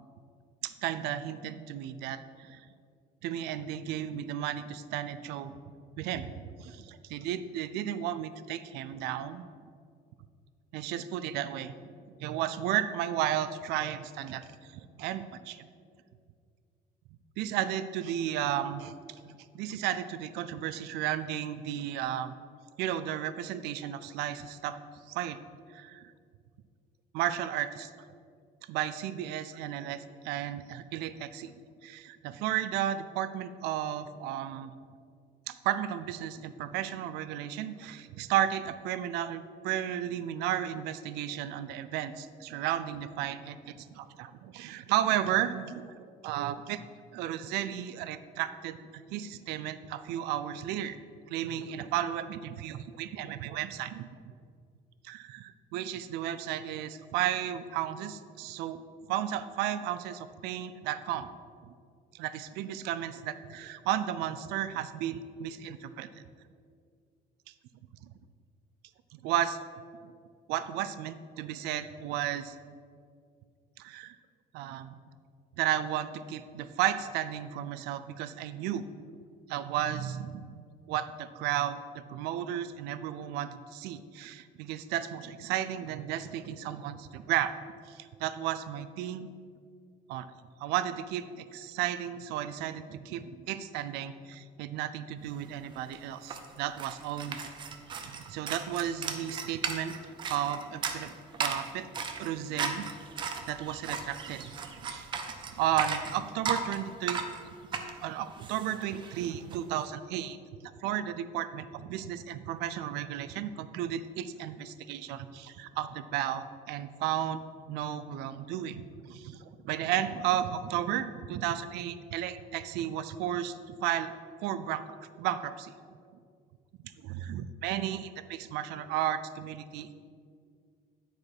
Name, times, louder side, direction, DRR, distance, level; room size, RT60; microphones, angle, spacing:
voice 1, 0.6-2.6 3.2-5.6 6.0-9.4 10.7-11.7 12.2-14.4 15.0-15.7 17.4-18.9 19.5-22.3 22.8-24.8 25.1-25.4 25.7-26.1 27.1-27.9 28.7-31.5 31.8-34.7 35.5-45.9 46.2-46.8 47.1-51.0 51.3-54.3 55.0-58.8 59.1-61.3 62.1-66.1 69.2-69.6 70.0-70.1 70.5-72.6 73.8-74.2 74.5-74.9 75.6-78.8 79.5-87.5 87.9-89.3 90.1-90.3 90.6-97.4 98.3-99.9 100.3-101.1 101.4-101.9 102.2-102.8 103.2-104.5 104.8-105.1 105.6-107.2 108.0-110.4 110.8-117.4 117.7-119.4 119.6-124.1 124.4-125.7 127.0-129.9, right 11 dB, 80° right, 13 dB, 0.4 m, -33 dB
sound 1, 95.4-95.5 95.7-109.6, right 6 dB, 30° right, 0.5 m, -37 dB
9.5 x 4.6 x 4.8 m, 2.2 s
cardioid pair, 175°, 17 cm